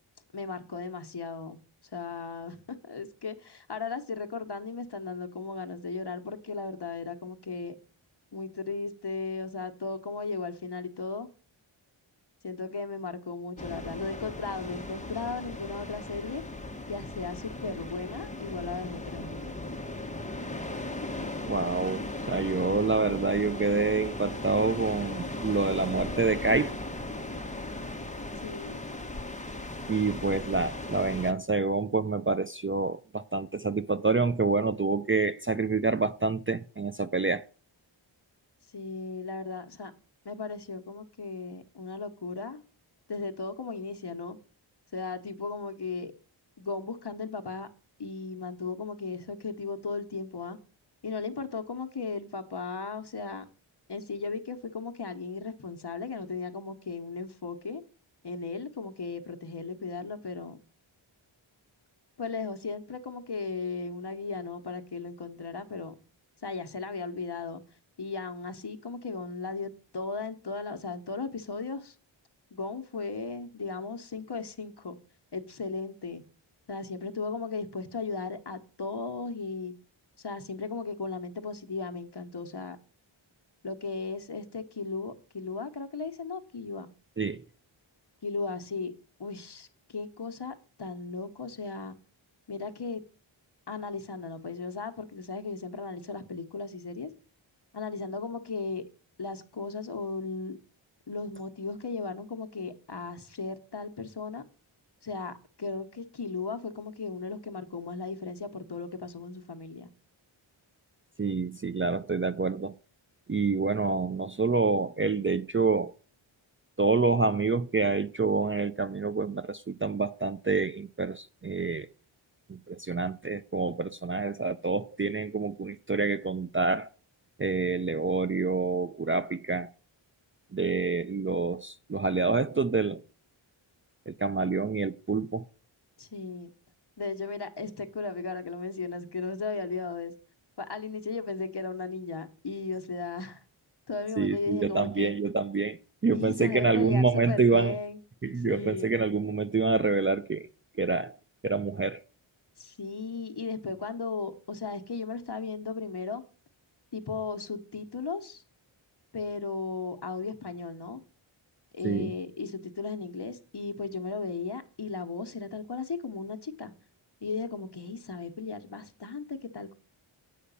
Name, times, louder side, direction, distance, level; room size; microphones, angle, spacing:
voice 1, 0.3-1.6 1.9-7.7 8.3-11.3 12.4-16.4 16.9-19.6 28.4-28.8 38.7-39.9 40.2-42.6 43.1-44.4 44.9-46.1 46.6-47.7 48.0-50.6 51.0-53.4 53.9-57.8 58.2-60.6 62.2-65.9 66.4-67.6 68.0-71.9 72.5-75.0 75.3-76.2 76.7-79.7 80.2-82.8 83.6-86.9 88.2-88.9 89.2-89.7 89.9-91.9 92.5-93.0 93.7-97.1 97.7-98.8 99.2-100.6 101.1-104.4 105.0-109.9 136.0-136.5 137.0-140.1 140.6-143.4 143.9-145.1 146.1-148.0 148.4-148.9 152.6-156.2 156.9-158.4 159.1-161.0 161.7-166.7 167.2-169.7, left 4 dB, 55° left, 1.2 m, -36 dB
sound 1, 13.6-31.3, left 2 dB, 15° left, 1.3 m, -37 dB
voice 2, 21.5-26.7 29.9-37.4 87.2-87.4 111.2-112.8 113.3-115.9 116.8-121.9 122.5-126.9 127.4-129.7 130.5-133.0 134.1-135.4 144.2-145.8 146.0-147.8 148.2-150.5 150.8-151.2 151.4-152.0 161.8-162.1, right 4 dB, 25° right, 0.4 m, -27 dB
8.5 x 4.9 x 6.9 m
wide cardioid pair, 55°, 49 cm